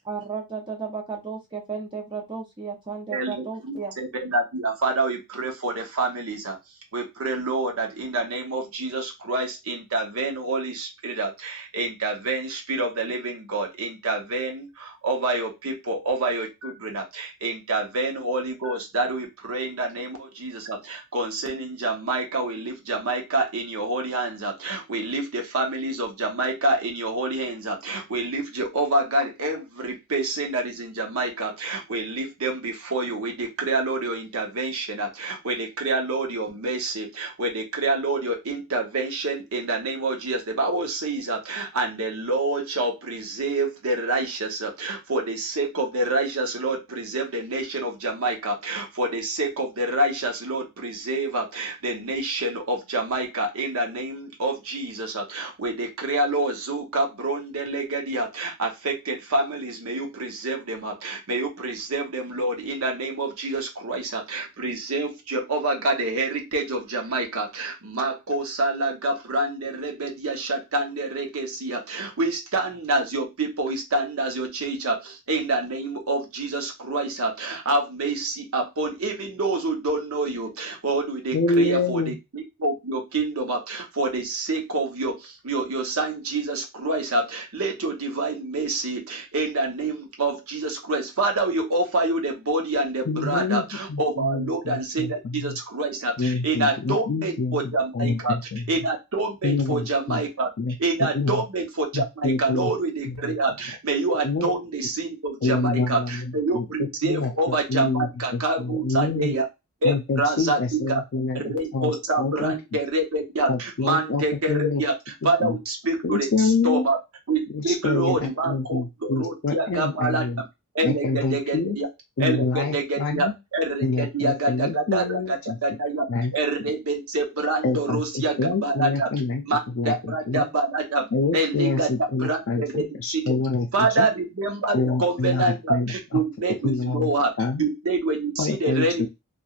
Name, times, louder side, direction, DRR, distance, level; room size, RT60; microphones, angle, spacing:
voice 1, 0.1-3.9, right 5 dB, 20° right, 0 dB, 0.6 m, -33 dB
voice 2, 3.1-6.6 6.9-98.4 98.7-100.5 100.8-109.4 109.8-111.0 111.3-117.0 117.3-120.3 120.7-121.9 122.2-125.4 125.6-126.0 126.3-129.1 129.4-131.1 131.3-131.9 132.2-133.3 133.7-137.3 137.6-139.1, right 2 dB, 75° right, 2 dB, 0.9 m, -27 dB
voice 3, 81.3-82.1 93.1-95.6 96.2-98.6 99.4-100.2 100.6-101.4 101.9-102.7 103.1-103.3 104.2-104.5 105.4-109.3 109.8-111.9 112.2-112.5 113.5-114.8 115.4-115.6 116.0-116.8 117.5-120.4 120.8-121.8 122.2-123.3 123.8-125.6 126.1-126.3 127.6-129.4 129.8-130.5 131.1-134.1 134.7-136.2 136.6-137.1 137.4-137.7 138.4-139.1, left 3 dB, 60° left, 2 dB, 0.4 m, -26 dB
2.9 x 2.4 x 2.4 m, 0.22 s
head